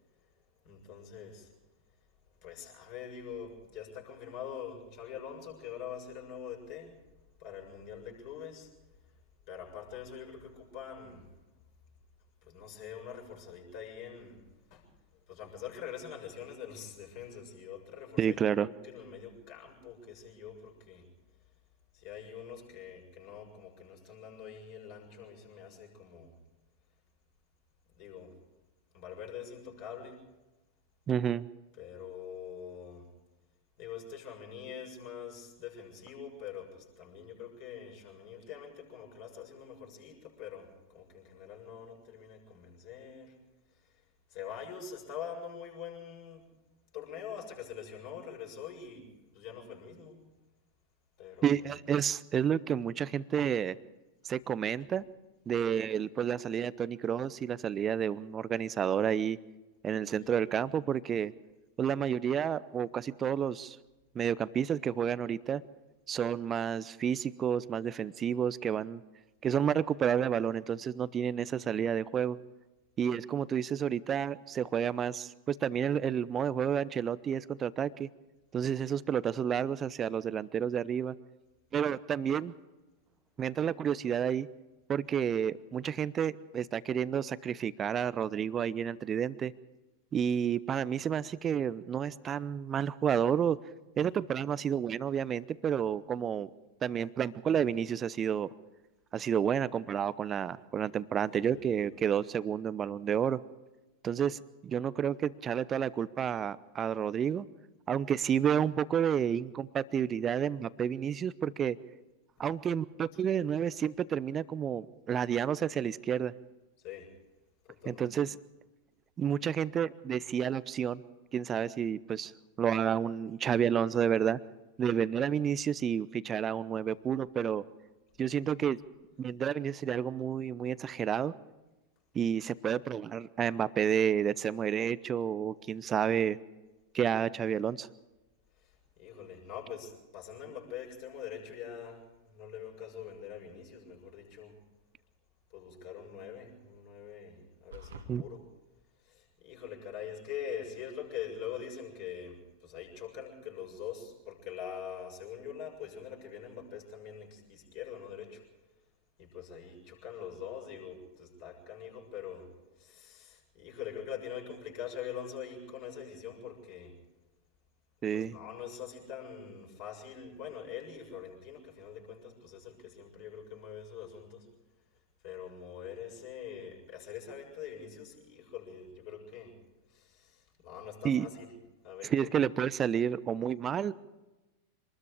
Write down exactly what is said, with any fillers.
Entonces, pues a ver, digo, ya está confirmado Xabi Alonso, que ahora va a ser el nuevo D T para el Mundial de Clubes. Pero aparte de eso, yo creo que ocupan, pues no sé, una reforzadita ahí en... Pues para empezar, que regresen las lesiones de los defensas y otra reforzadita sí, claro. en el medio campo, qué sé yo, porque si hay unos que, que no, como que no están dando ahí el ancho. A mí se me hace como, digo, Valverde es intocable, uh-huh. pero digo, este Tchouaméni es más defensivo, pero pues también yo creo que Tchouaméni últimamente como que la está haciendo mejorcito, pero como que en general no, no termina de convencer. Ceballos estaba dando muy buen torneo hasta que se lesionó, regresó y pues ya no fue el mismo. Pero... Sí, es, es lo que mucha gente se comenta de pues, la salida de Toni Kroos y la salida de un organizador ahí en el centro del campo, porque pues, la mayoría o casi todos los mediocampistas que juegan ahorita son más físicos, más defensivos, que van, que son más recuperables de balón, entonces no tienen esa salida de juego. Y es como tú dices, ahorita se juega más, pues también el, el modo de juego de Ancelotti es contraataque, entonces esos pelotazos largos hacia los delanteros de arriba. Pero también me entra la curiosidad ahí, porque mucha gente está queriendo sacrificar a Rodrigo ahí en el tridente, y para mí se me hace que no es tan mal jugador, o esta temporada no ha sido bueno obviamente, pero como también tampoco la de Vinicius ha sido... ha sido buena comparado con la, con la temporada anterior, que quedó segundo en Balón de Oro. Entonces, yo no creo que echarle toda la culpa a, a Rodrigo, aunque sí veo un poco de incompatibilidad de Mbappé-Vinicius, porque aunque Mbappé juegue de nueve, siempre termina como ladeándose hacia la izquierda. Sí. Entonces, mucha gente decía la opción, quién sabe si pues lo haga un Xabi Alonso de verdad, de vender a Vinicius y fichar a un nueve puro, pero yo siento que vender a Vinicius sería algo muy, muy exagerado y se puede probar a Mbappé de, de extremo derecho o quién sabe qué haga Xabi Alonso. Híjole, no, pues pasando a Mbappé de extremo derecho ya no le veo caso vender a Vinicius, mejor dicho, pues buscar un nueve, un nueve ahora sí puro. Mm. Híjole, caray, es que sí es lo que luego dicen que pues ahí chocan que los dos, porque la, según yo la posición de la que viene Mbappé es también izquierdo, no derecho. Y pues ahí chocan los dos, digo, pues está canijo, pero híjole, creo que la tiene muy complicada Xabi Alonso ahí con esa decisión, porque sí. pues, no, no es así tan fácil. Bueno, él y Florentino, que al final de cuentas pues es el que siempre yo creo que mueve esos asuntos, pero mover ese, hacer esa venta de Vinicius, híjole, yo creo que no, no está sí. fácil. A ver, sí, es que le puede salir o muy mal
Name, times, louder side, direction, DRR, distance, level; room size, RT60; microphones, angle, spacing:
voice 1, 0.6-1.5 2.4-7.0 7.4-8.7 9.5-11.3 12.4-14.4 14.7-14.8 15.3-21.1 21.9-26.4 27.9-28.4 28.9-30.2 31.8-33.1 33.8-43.4 43.7-44.0 44.3-46.5 46.9-50.2 51.2-51.6 60.2-60.5 71.5-71.8 91.1-91.5 101.3-101.8 116.8-117.1 117.6-118.2 138.6-144.6 145.5-148.4 149.0-158.4 159.2-167.0 168.1-174.5 175.2-179.5 179.9-181.5 181.8-182.4, left 8 dB, 45° left, 1 dB, 7.1 m, -44 dB
voice 2, 18.2-18.7 31.1-31.5 51.4-53.8 54.2-55.0 55.5-59.4 59.8-61.3 61.8-63.8 64.1-65.6 66.1-69.0 69.4-72.4 73.0-78.1 78.5-81.1 81.7-82.5 83.4-84.5 84.9-89.5 90.1-93.6 94.0-96.5 96.8-98.5 99.1-103.4 104.0-107.5 107.9-111.8 112.4-116.3 117.9-118.4 119.2-121.0 121.3-122.3 122.6-124.4 124.8-127.6 128.2-128.8 129.2-131.3 132.1-136.4 136.9-137.9 148.1-148.2 168.0-168.4 181.0-181.3 182.1-183.9, right 8 dB, 25° right, 18 dB, 0.8 m, -30 dB
sound 1, 147.7-148.1, right 2 dB, 65° right, 2.2 m, -45 dB
26.5 x 20.5 x 5.0 m, 1.1 s
figure-of-eight pair, 90°, 0 cm